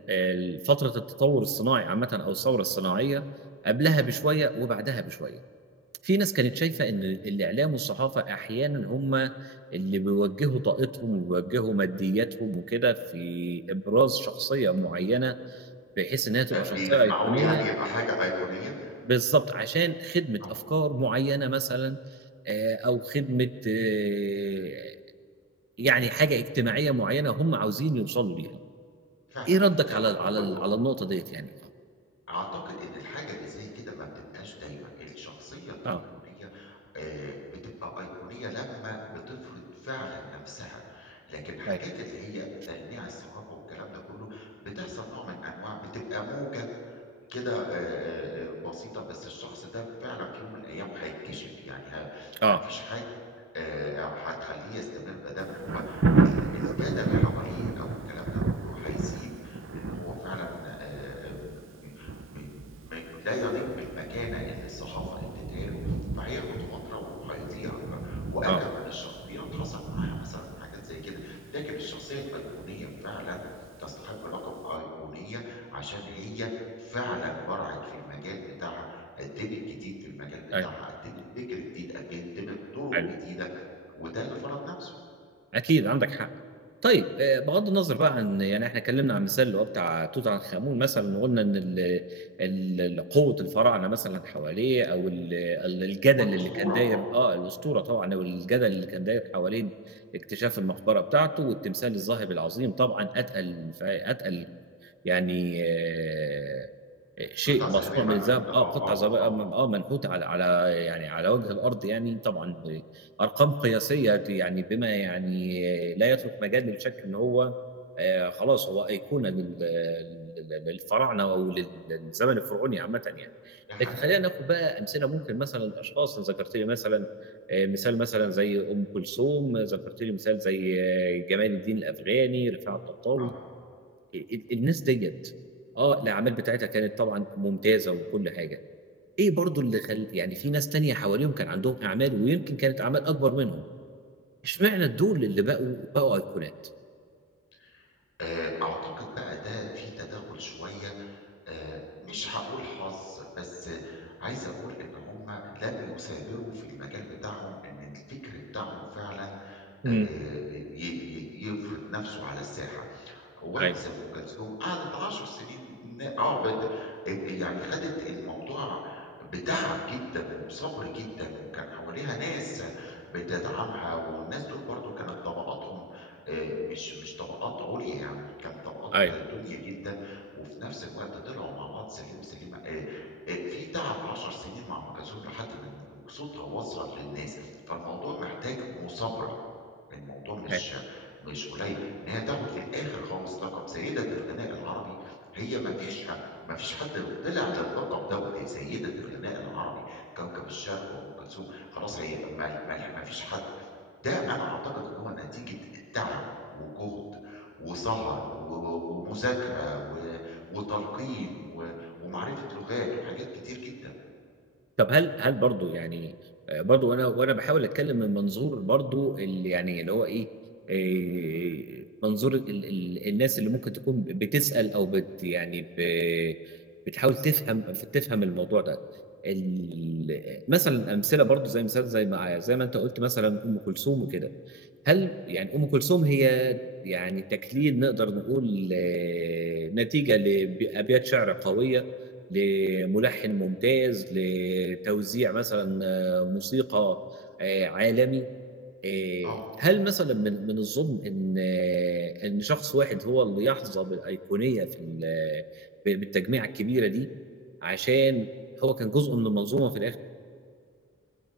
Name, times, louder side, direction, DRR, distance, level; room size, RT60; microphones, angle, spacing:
voice 1, 0.1-3.2 3.6-5.4 6.0-15.6 16.0-16.6 16.9-17.6 19.1-20.4 20.7-22.0 22.5-24.9 25.8-28.5 29.5-31.5 35.8-36.0 41.7-41.8 52.4-52.6 68.5-68.6 80.5-80.7 82.9-83.1 85.5-86.3 86.8-99.7 100.1-104.5 105.0-106.7 107.2-112.8 113.2-117.5 118.0-127.1 127.5-133.3 134.1-135.1 135.8-138.6 139.2-143.6 144.4-146.5 159.8-160.1 163.6-163.7 178.9-179.1 190.5-190.6 214.8-216.1 216.5-220.3 220.7-226.3 226.9-228.8 229.2-234.3 234.9-241.9 242.3-247.0 247.4-248.3 248.8-255.4 255.8-257.1 257.6-258.3 258.6-260.0, right 3 dB, 50° right, 11 dB, 0.8 m, -26 dB
voice 2, 16.5-19.0 20.4-20.5 29.3-29.5 29.8-30.6 32.3-37.4 37.8-39.0 39.3-47.0 47.3-53.0 53.5-62.5 62.8-73.4 73.8-83.5 83.9-84.9 96.1-97.0 107.4-109.3 123.7-124.0 133.2-133.3 144.5-144.6 147.6-147.9 148.2-189.3 189.9-203.7 204.0-205.5 205.9-206.2 206.5-213.9 249.2-249.4, left 1 dB, 85° left, 2 dB, 6.0 m, -36 dB
Thunder, 55.4-74.2 74.6-74.7, right 3 dB, 90° right, 0.7 m, -32 dB
24.5 x 19.5 x 8.9 m, 2.2 s
head